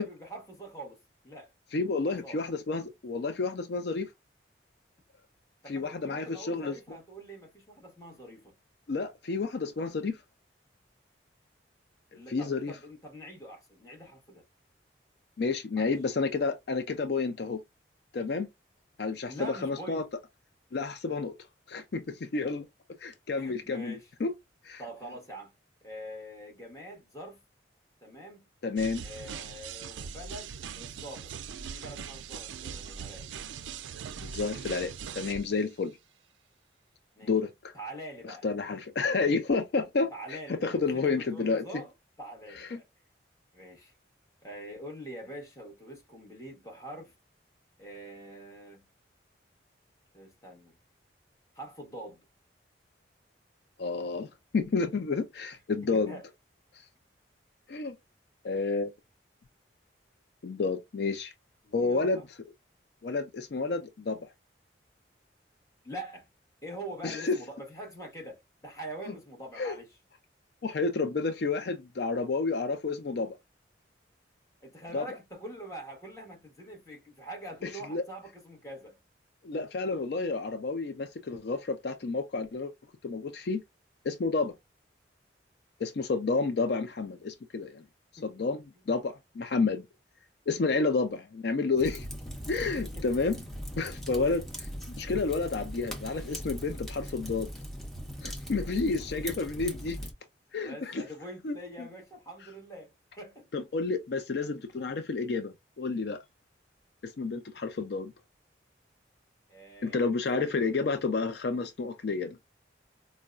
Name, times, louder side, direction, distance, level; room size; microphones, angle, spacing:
voice 1, 0.0-1.5 2.0-2.4 5.6-8.5 12.1-14.4 15.7-15.9 19.3-20.1 23.3-24.1 24.8-25.5 25.8-27.4 28.0-28.5 29.0-31.3 31.7-33.3 37.2-37.3 37.7-38.5 40.1-41.9 42.2-42.9 43.5-43.9 44.4-47.1 47.8-48.9 50.1-50.8 51.5-52.2 55.9-56.3 61.6-62.3 65.8-66.3 66.6-70.0 74.6-79.0 88.2-88.3 92.7-93.1 94.1-94.5 100.6-103.5 109.5-110.6, right 1 dB, 15° left, 1.2 m, -44 dB
voice 2, 1.7-4.1 5.7-6.8 8.9-10.2 12.3-12.7 15.4-17.6 18.1-18.5 19.0-20.1 20.7-21.3 21.7-22.7 23.0-24.3 24.6-24.8 28.6-29.0 34.2-35.9 37.3-37.7 38.4-41.6 42.5-42.8 53.8-56.2 57.7-58.0 58.4-58.9 60.4-61.3 61.7-62.2 63.0-64.3 67.0-67.4 69.6-69.8 70.6-73.4 74.9-75.0 77.6-78.0 79.4-82.7 83.0-83.6 84.0-84.5 85.8-87.8 88.2-89.8 90.5-92.1 92.5-93.4 93.8-94.4 95.0-97.5 98.2-100.0 100.5-101.0 101.4-101.9 103.5-106.2 107.0-108.1 109.8-112.4, left 4 dB, 60° left, 0.4 m, -30 dB
sound 1, 28.8-35.7, right 7 dB, 85° right, 0.4 m, -41 dB
Fire, 91.8-100.1, equal, ahead, 0.6 m, -40 dB
4.5 x 2.1 x 2.4 m
head